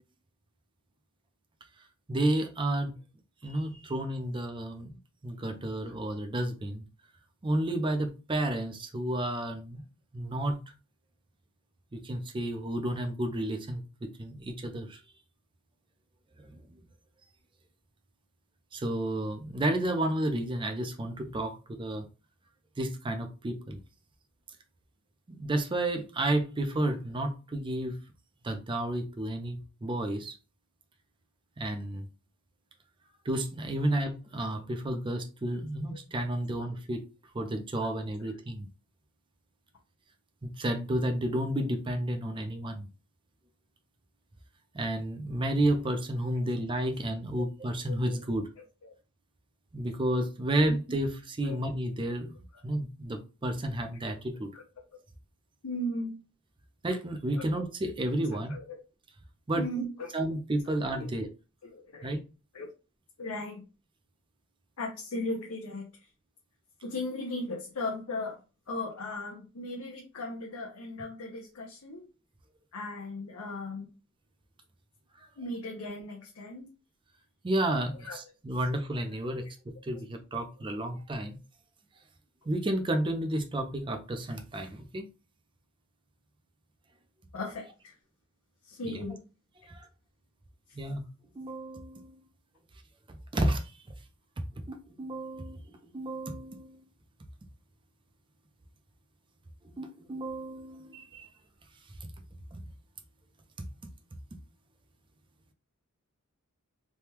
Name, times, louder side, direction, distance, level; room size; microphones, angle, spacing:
voice 1, 2.1-3.0 3.4-5.0 5.2-6.8 7.4-9.8 10.1-10.6 11.9-15.0 16.4-16.6 18.7-22.1 22.8-23.8 25.3-27.9 28.4-30.4 31.6-32.1 33.3-37.0 37.3-38.7 40.4-42.9 44.7-48.4 49.7-54.5 56.8-58.6 59.5-59.8 60.1-61.3 62.0-62.2 77.4-81.4 82.4-85.1 88.9-89.0 89.7-89.9 90.7-91.1 91.4-92.2 93.3-93.6 94.5-96.8 99.6-101.3 102.5-102.6, right 1 dB, 20° right, 0.4 m, -31 dB
voice 2, 48.6-48.9 50.7-50.8 51.4-51.6 52.0-52.1 52.5-52.6 54.5-54.6 55.6-56.2 57.3-57.7 58.3-58.8 59.5-60.1 60.6-61.1 61.6-62.2 62.5-62.7 63.2-63.6 64.8-66.1 66.8-68.4 68.7-72.1 72.7-73.9 75.4-76.7 78.0-78.2 78.6-78.7 79.4-79.5 80.3-80.4 87.3-87.9 88.6-89.2, left 2 dB, 85° left, 0.6 m, -37 dB
3.3 x 2.2 x 2.9 m
head